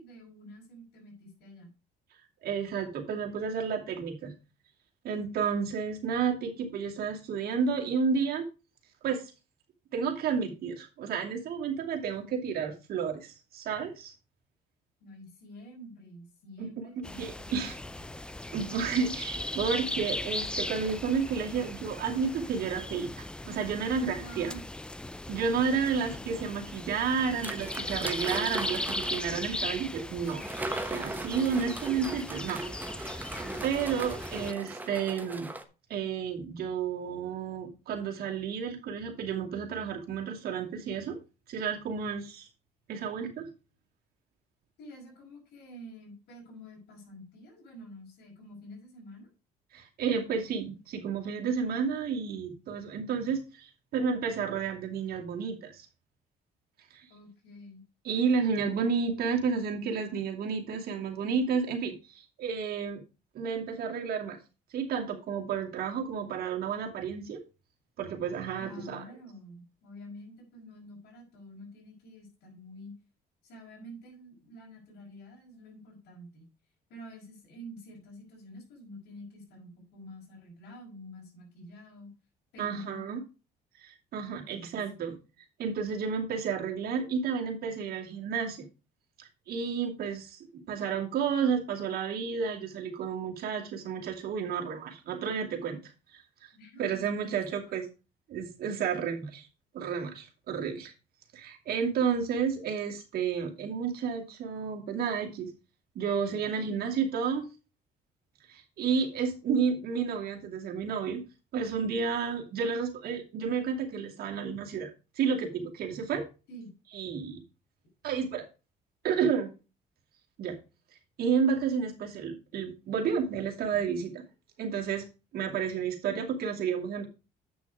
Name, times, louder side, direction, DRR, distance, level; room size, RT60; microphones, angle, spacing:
voice 1, 0.0-1.7 15.0-18.2 24.2-24.6 25.7-26.3 44.8-49.3 57.1-57.8 68.6-72.9 73.4-76.4 76.9-82.1 82.5-83.0 84.5-85.0 96.5-97.8 116.5-116.7, equal, 75° left, -1 dB, 5.3 m, -48 dB
voice 2, 2.4-4.3 5.0-8.4 9.0-9.2 9.9-14.1 16.6-16.7 17.0-17.7 18.5-24.5 25.3-30.4 30.8-32.6 33.0-33.2 33.6-35.5 35.9-41.2 41.5-42.5 42.9-43.5 49.7-55.9 56.9-57.1 58.0-63.0 63.3-64.4 64.7-67.4 68.0-69.0 82.6-83.2 83.8-85.2 85.6-88.7 89.2-96.5 96.8-97.8 98.3-99.5 99.7-100.9 101.3-105.5 105.9-107.5 108.5-111.2 111.5-114.9 115.2-116.2 116.9-117.4 118.0-118.4 119.0-119.5 120.4-120.6 121.2-124.2 124.6-125.0 125.3-127.1, right 6 dB, 65° right, 0 dB, 2.5 m, -31 dB
sound 1, 17.0-34.5, left 1 dB, 5° left, 0.3 m, -38 dB
sound 2, 27.4-29.4 30.2-35.6, right 2 dB, 10° right, 1.0 m, -38 dB
8.3 x 6.2 x 4.7 m, 0.31 s
cardioid pair, 110°, 17 cm